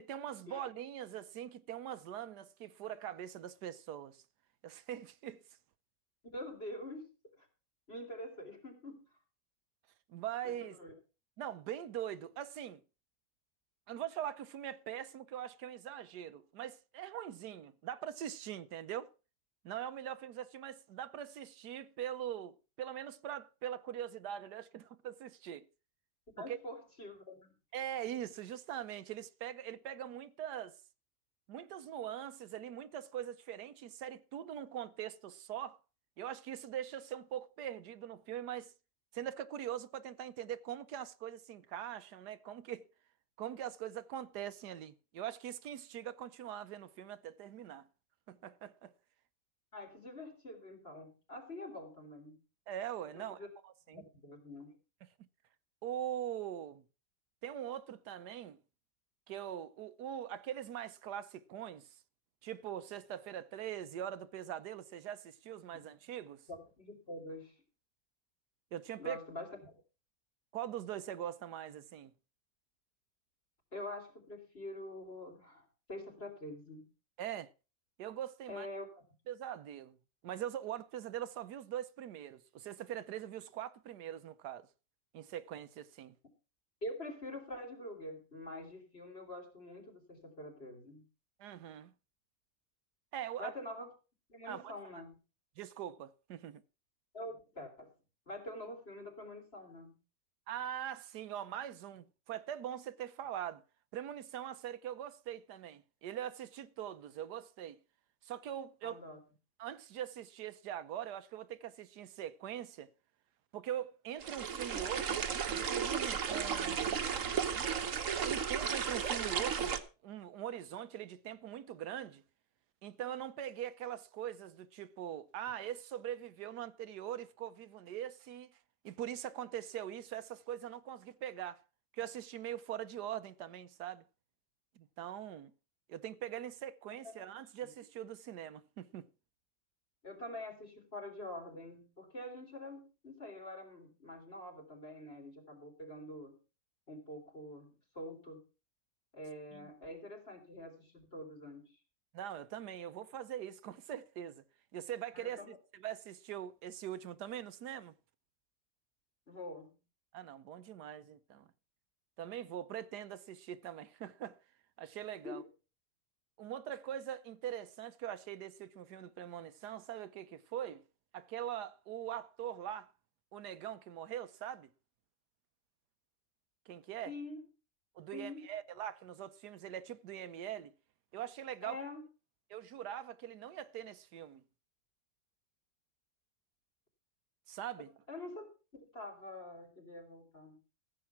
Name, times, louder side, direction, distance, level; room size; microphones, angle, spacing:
voice 1, 0.0-4.2 4.6-5.4 10.1-10.8 11.4-12.8 13.9-19.1 19.6-25.7 26.4-26.6 27.7-30.8 31.5-35.8 36.2-38.7 39.1-42.9 43.4-47.9 48.3-48.9 52.7-54.0 55.8-56.8 57.4-58.6 59.3-61.9 62.4-66.5 68.7-69.2 70.5-72.1 77.2-77.5 78.0-78.7 79.3-80.0 80.2-84.7 85.1-86.2 91.4-91.9 93.1-93.5 94.5-94.7 95.6-96.6 100.5-103.6 103.9-107.8 108.2-109.0 109.6-112.9 113.5-117.3 118.3-122.2 122.8-128.5 128.8-131.6 131.9-134.0 134.8-135.5 135.9-139.1 149.5-149.7 152.1-154.4 154.7-155.4 155.7-157.9 160.1-161.5 162.2-164.4 164.8-165.4 166.4-170.8 171.1-172.9 173.3-174.7 176.7-177.1 178.0-180.7 181.1-181.8 182.5-184.4 187.5-187.9, right 11 dB, 85° right, 1.3 m, -42 dB
voice 2, 6.3-7.1 7.4-7.5 7.9-9.0 10.4-10.9 26.3-27.6 49.7-52.4 53.1-53.5 53.9-54.8 65.7-65.8 66.5-67.6 69.0-69.7 73.7-76.9 78.5-79.0 86.8-91.0 93.4-93.9 94.3-95.1 97.1-97.9 98.3-100.0 108.8-109.2 137.0-137.1 140.0-146.4 146.9-148.4 149.1-151.7 155.1-155.6 159.3-159.8 165.2-165.5 177.1-177.4 178.1-178.5 181.6-182.0 187.8-190.6, left 1 dB, 35° left, 3.8 m, -46 dB
sound 1, 114.2-119.8, right 7 dB, 55° right, 1.4 m, -34 dB
15.0 x 7.7 x 5.8 m
omnidirectional pair, 1.7 m